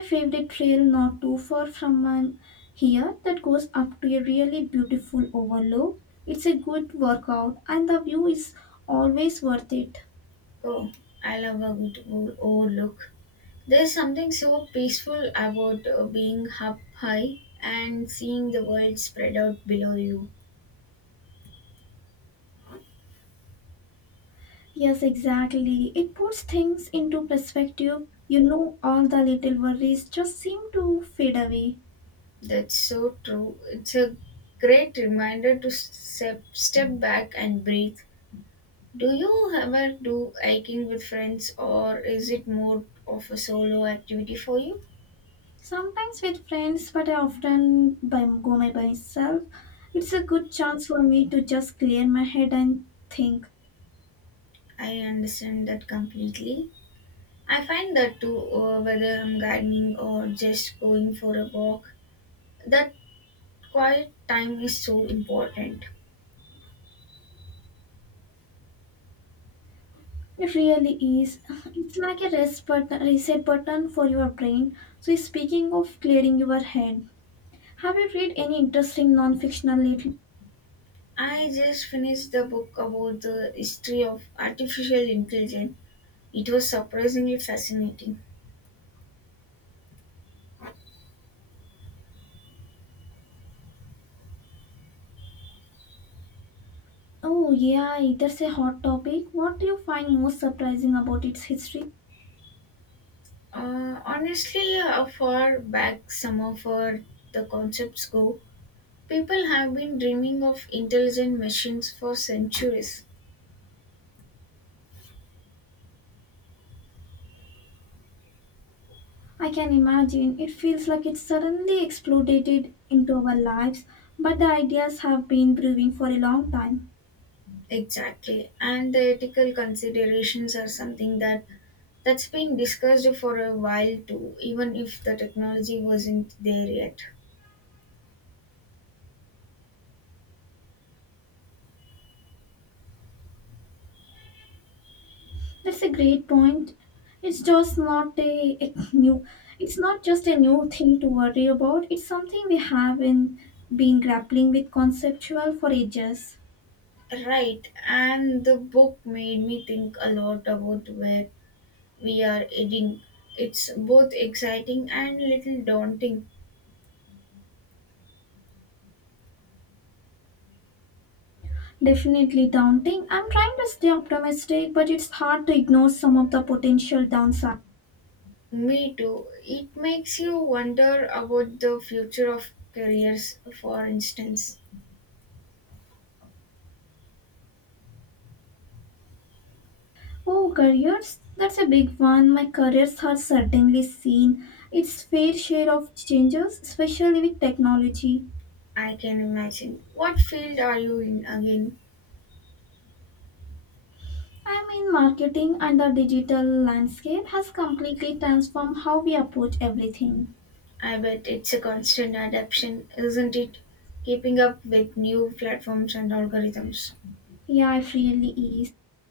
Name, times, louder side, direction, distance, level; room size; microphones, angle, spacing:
voice 1, 0.0-2.3 2.8-5.9 6.3-8.5 8.9-9.9 24.8-28.0 28.3-31.7 45.7-49.6 49.9-52.8 53.1-53.4 70.4-77.0 77.8-80.1 97.2-101.8 119.4-126.8 145.6-146.7 147.2-156.2 171.6-177.5 190.0-198.3 204.4-210.3 217.5-218.7, left 6 dB, 35° left, 1.1 m, -22 dB
voice 2, 11.2-13.1 13.7-20.3 22.7-22.8 32.4-34.1 34.6-37.9 38.3-38.4 38.9-42.8 43.1-44.8 54.8-56.7 57.5-61.9 62.6-62.9 63.7-65.9 66.4-66.6 81.2-85.7 86.3-88.2 90.6-90.7 95.4-95.6 103.5-107.0 107.3-108.4 109.1-113.0 118.9-119.0 127.5-131.4 132.0-137.1 144.1-144.5 144.8-145.6 157.1-161.3 162.0-163.0 163.3-166.2 178.5-184.5 198.8-201.7 204.0-204.1 210.8-213.5 214.0-217.1, left 1 dB, 55° left, 1.3 m, -25 dB
2.6 x 2.2 x 2.2 m
wide cardioid pair, 165°, 41 cm